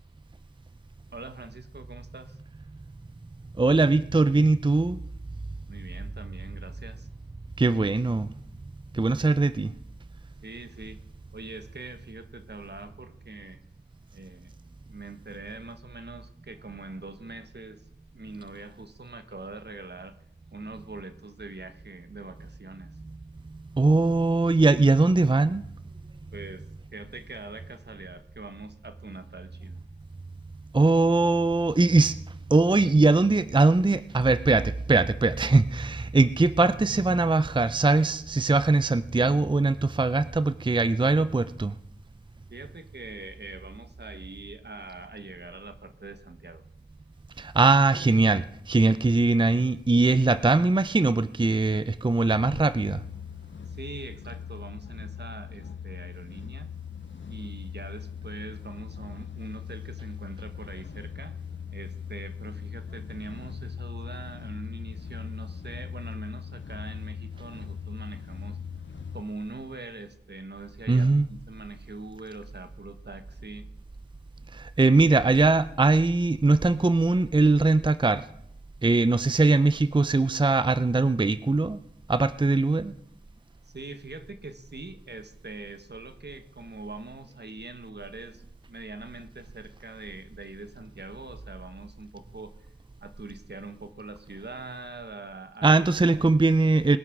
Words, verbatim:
Hola Francisco, ¿cómo estás? Hola Víctor, ¿bien y tú? Muy bien, también, gracias. Qué bueno, qué bueno saber de ti. Sí, sí. Oye, es que fíjate, te hablaba porque eh, me enteré más o menos que como en dos meses mi novia justo me acaba de regalar unos boletos de viaje de vacaciones. Oh, ¿y a, y a dónde van? Pues fíjate que da la casualidad que vamos a tu natal Chile. Oh, y, y, s- oh, ¿y a dónde, a dónde? A ver, espérate, espérate, espérate. ¿En qué parte se van a bajar? ¿Sabes si se bajan en Santiago o en Antofagasta? Porque hay dos aeropuertos. Fíjate que eh, vamos ahí a, a llegar a la parte de Santiago. Ah, genial, genial que lleguen ahí. Y es la TAM, me imagino, porque es como la más rápida. Sí, exacto, vamos en esa este, aerolínea y ya después vamos a un, un hotel que se encuentra por ahí cerca. Este, pero fíjate, teníamos esa duda en un inicio, no sé, bueno, al menos acá en México nosotros manejamos como un Uber, este, no decía ya Ujú. también se maneje Uber, o sea, puro taxi. Eh, mira, allá hay, no es tan común el rentacar. Eh, no sé si allá en México se usa arrendar un vehículo, aparte del Uber. Sí, fíjate que sí, este, solo que como vamos ahí en lugares medianamente cerca de, de ahí de Santiago, o sea, vamos un poco a turistear un poco la ciudad, a, a Ah, entonces les conviene el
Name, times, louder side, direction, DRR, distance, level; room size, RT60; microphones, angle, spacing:
voice 1, 1.1-2.4 5.7-7.1 10.4-11.0 11.3-13.6 14.1-14.5 14.9-17.9 18.1-20.2 20.5-22.9 26.3-26.6 26.9-29.8 42.5-46.6 53.7-56.7 57.3-61.4 61.7-68.6 69.1-73.7 83.6-92.5 93.0-95.9, right 3 dB, 65° right, 9 dB, 1.2 m, -43 dB
voice 2, 3.6-5.0 7.6-8.3 8.9-9.7 23.7-25.6 30.7-32.2 32.5-41.7 47.4-53.0 70.9-71.3 74.5-78.3 78.8-81.8 82.1-82.9 95.6-97.0, right 3 dB, 25° right, 14 dB, 0.5 m, -21 dB
sound 1, 52.3-69.2, left 7 dB, 80° left, 0.5 m, -39 dB
20.5 x 7.5 x 6.0 m, 0.72 s
wide cardioid pair, 45°, 19 cm